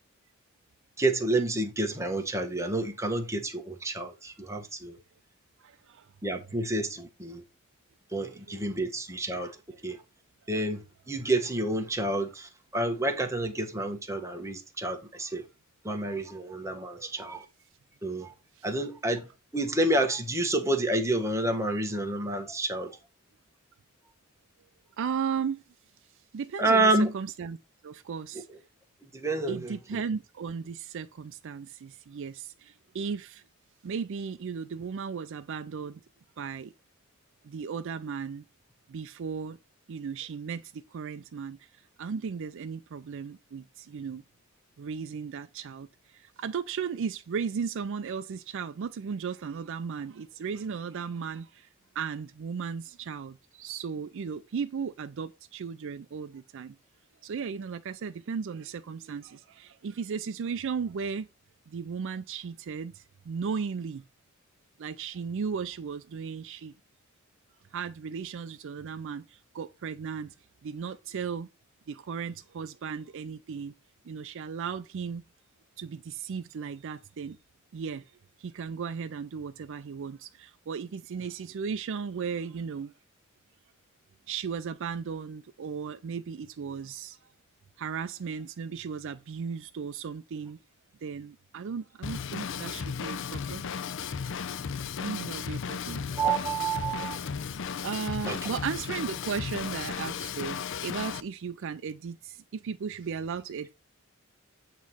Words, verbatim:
get, let me say, get my own child. You are not, you cannot get your own child. You have to, yeah, process to be born, giving birth to a child. Okay, then you getting your own child. Why, why can't I not get my own child and raise the child myself? Why am I raising another man's child? So I don't. I wait. Let me ask you: do you support the idea of another man raising another man's child? Um, depends on the Um, circumstances, of course. it depends on It the. Okay. depends on the circumstances, yes. If maybe, you know, the woman was abandoned by the other man before, you know, she met the current man, I don't think there's any problem with, you know, raising that child. Adoption is raising someone else's child, not even just another man. It's raising another man and woman's child. So, you know, people adopt children all the time. So yeah, you know, like I said, depends on the circumstances. If it's a situation where the woman cheated knowingly, like she knew what she was doing, she had relations with another man, got pregnant, did not tell the current husband anything, you know, she allowed him to be deceived like that, then yeah, he can go ahead and do whatever he wants. But if it's in a situation where, you know, she was abandoned, or maybe it was harassment, maybe she was abused or something, then I don't I don't think that should be a problem. I don't think that would be a problem. Uh, but answering the question that I asked though, about if you can edit, if people should be allowed to edit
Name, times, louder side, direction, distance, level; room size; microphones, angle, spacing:
voice 1, 1.0-5.0 6.2-7.4 8.1-9.6 9.8-10.0 10.5-15.4 15.8-17.4 18.0-18.3 18.6-19.3 19.5-23.0 26.6-27.1 29.1-30.0 96.1-97.2 98.3-98.4, right 2 dB, 15° right, 1.2 m, -29 dB
voice 2, 5.6-6.1 8.2-8.6 18.6-18.7 25.0-25.6 26.3-27.6 27.8-28.5 29.5-33.4 33.8-36.0 36.4-36.7 37.4-38.4 38.9-39.6 39.9-41.6 42.0-44.2 44.8-51.7 52.0-56.8 57.2-61.3 61.7-64.0 64.8-66.7 67.7-70.3 70.6-71.5 71.9-73.7 74.0-75.2 75.8-77.4 77.7-78.0 78.4-82.9 84.3-87.2 87.8-90.6 91.0-93.7 95.0-96.1 97.8-103.7, right 6 dB, 65° right, 0.4 m, -36 dB
Drum kit / Drum, 92.0-101.2, left 6 dB, 60° left, 0.5 m, -35 dB
8.4 x 3.1 x 5.5 m
head